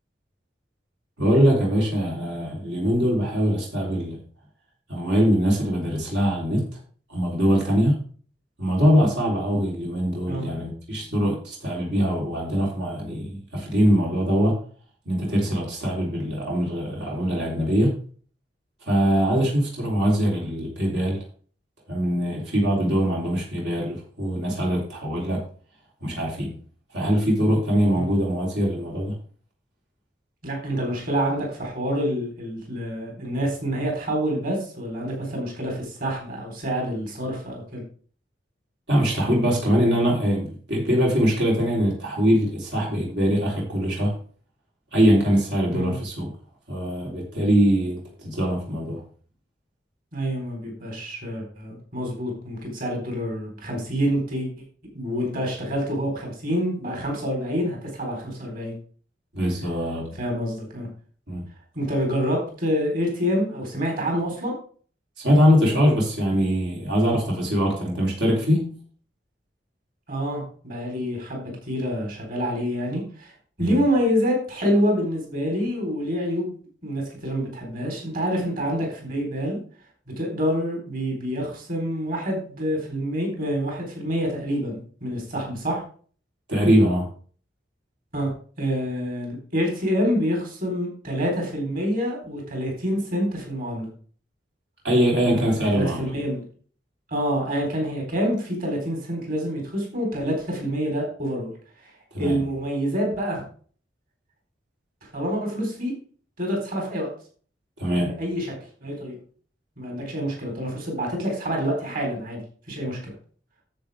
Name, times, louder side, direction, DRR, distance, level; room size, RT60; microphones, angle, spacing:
voice 1, 1.2-4.2 4.9-6.7 7.1-8.0 8.6-14.6 15.1-17.9 18.8-21.2 21.9-25.4 26.0-26.5 26.9-29.1 38.9-44.1 44.9-46.3 46.7-49.0 59.3-60.2 61.3-61.4 65.2-68.7 73.6-73.8 86.5-87.1 94.8-96.0 102.1-102.4 107.8-108.2, equal, 80° right, -2 dB, 3.6 m, -22 dB
voice 2, 30.4-37.8 45.7-46.0 50.1-54.5 54.9-58.8 60.2-60.9 61.8-64.5 70.1-73.3 73.6-79.6 80.2-85.8 88.1-88.3 88.6-93.9 95.2-96.4 97.1-101.5 102.2-103.4 105.1-105.9 106.4-107.1 108.0-108.5 108.8-109.2 109.8-112.4 112.7-113.1, equal, 50° right, 1 dB, 4.0 m, -27 dB
10.5 x 7.9 x 3.5 m, 0.43 s
head